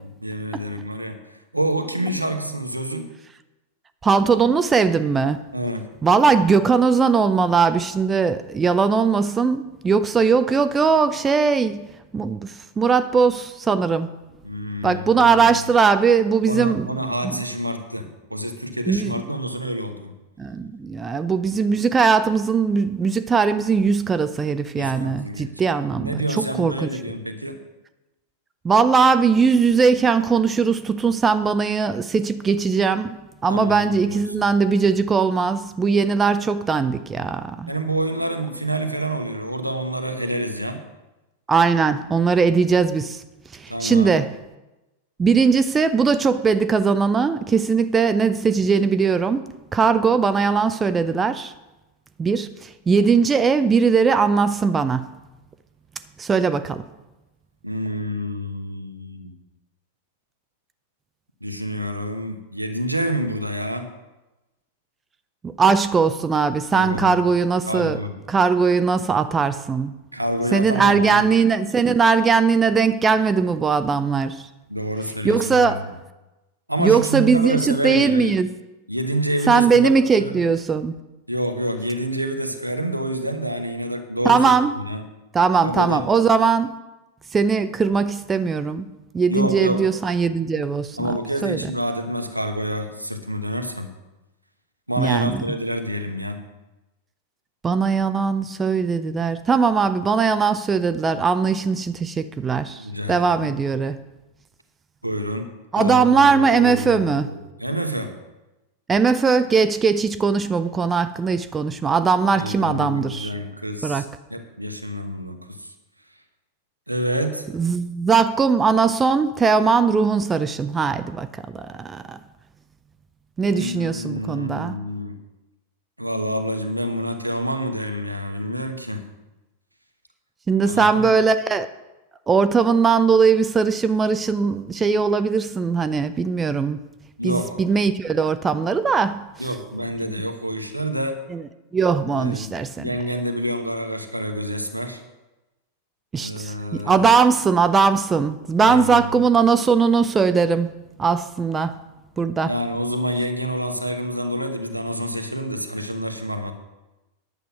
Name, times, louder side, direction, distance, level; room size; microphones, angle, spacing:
voice 1, 0.0-3.1 5.5-5.9 14.4-15.6 16.5-20.1 24.8-25.5 26.0-27.6 33.5-34.5 37.7-40.8 43.7-44.2 57.6-59.3 61.4-63.9 66.7-67.2 67.7-68.2 70.1-71.3 74.7-75.9 76.7-78.4 78.9-80.4 81.3-85.0 85.6-86.0 89.3-89.9 91.0-93.9 94.9-96.4 102.8-103.5 105.0-105.5 105.7-108.1 112.3-115.7 116.9-117.4 123.5-125.2 126.0-129.0 130.6-131.1 137.2-137.6 139.4-141.2 142.1-145.0 146.2-147.1 148.6-149.2 152.4-156.5, right 1 dB, 85° right, 1.0 m, -27 dB
voice 2, 4.0-5.5 6.0-11.8 12.1-14.1 14.8-16.9 18.9-19.1 20.4-26.9 28.6-33.2 33.4-37.7 41.5-43.2 43.5-44.3 45.2-49.4 49.7-51.5 52.2-55.1 56.2-56.8 65.4-68.0 68.3-70.0 70.5-74.4 75.2-75.9 76.8-78.5 79.5-81.0 84.2-84.7 85.3-86.8 87.3-88.9 89.1-91.0 91.4-91.6 95.0-95.4 97.6-102.8 103.1-104.0 105.7-107.3 108.9-113.3 113.8-114.0 117.5-122.2 123.4-124.8 130.5-131.7 132.3-136.8 137.2-139.2 141.7-142.9 146.1-151.8 152.2-152.5, right 5 dB, 20° right, 0.5 m, -19 dB
10.0 x 7.9 x 6.0 m
figure-of-eight pair, 90°, 0 cm